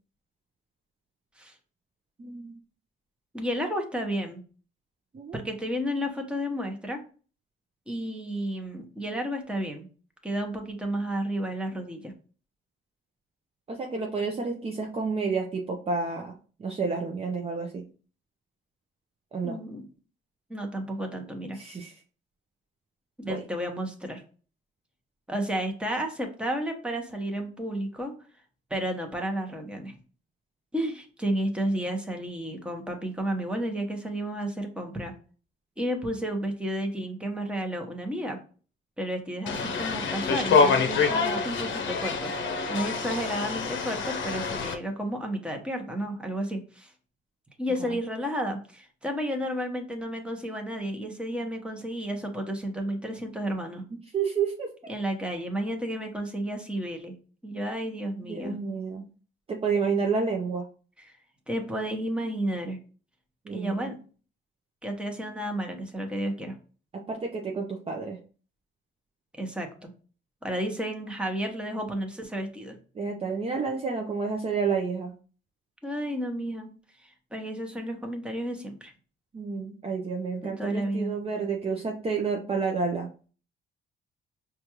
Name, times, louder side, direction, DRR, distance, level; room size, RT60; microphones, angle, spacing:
voice 1, 2.2-2.5 5.1-5.4 13.7-17.8 19.3-19.6 21.5-21.9 23.3-23.4 47.8-48.0 54.1-54.9 58.3-59.0 59.5-60.6 63.5-63.9 67.1-68.2 72.9-75.1 79.3-83.1, right 5 dB, 30° right, 1 dB, 0.6 m, -30 dB
voice 2, 3.3-4.4 5.3-7.0 7.9-9.9 10.2-12.1 19.4-19.9 20.5-21.6 23.2-24.2 25.3-28.1 28.7-30.0 30.7-35.1 35.8-38.4 39.0-46.9 47.6-53.8 54.9-57.2 57.4-58.6 61.0-61.1 61.5-62.8 63.5-64.0 64.8-66.6 69.4-69.9 70.4-72.8 75.8-76.7 77.0-78.9 80.4-81.1, equal, 5° right, 3 dB, 0.9 m, -32 dB
sound 1, 39.5-44.7, left 5 dB, 70° left, 0.6 m, -26 dB
5.1 x 2.4 x 3.0 m, 0.39 s
cardioid pair, 90°, 20 cm